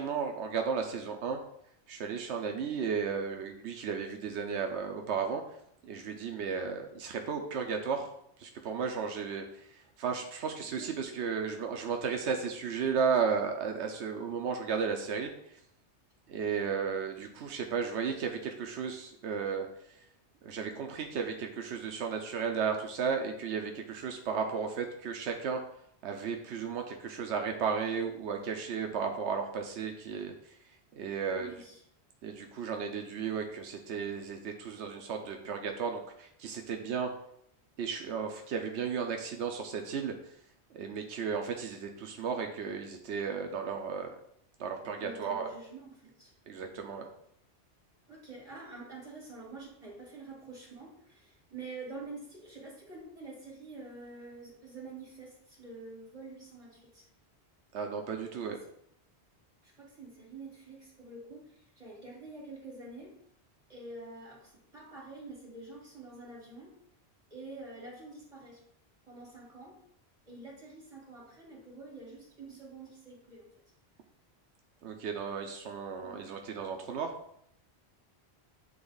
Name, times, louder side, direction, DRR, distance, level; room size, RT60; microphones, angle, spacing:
voice 1, 0.0-1.4 1.9-5.4 5.8-8.1 8.4-15.6 16.3-20.0 20.4-25.6 26.0-30.6 31.0-31.5 32.2-37.1 37.8-40.4 40.7-44.2 44.6-45.5 46.5-47.1 57.7-58.6 74.8-77.1, right 6 dB, 90° right, 4 dB, 1.0 m, -34 dB
voice 2, 31.3-31.8 44.9-46.3 48.1-57.1 58.4-58.7 59.6-63.2 63.7-66.8 67.3-68.6 69.1-69.8 70.3-73.5 76.0-76.2, right 3 dB, 30° right, -5 dB, 2.7 m, -47 dB
9.1 x 3.4 x 4.0 m, 0.73 s
omnidirectional pair, 1.1 m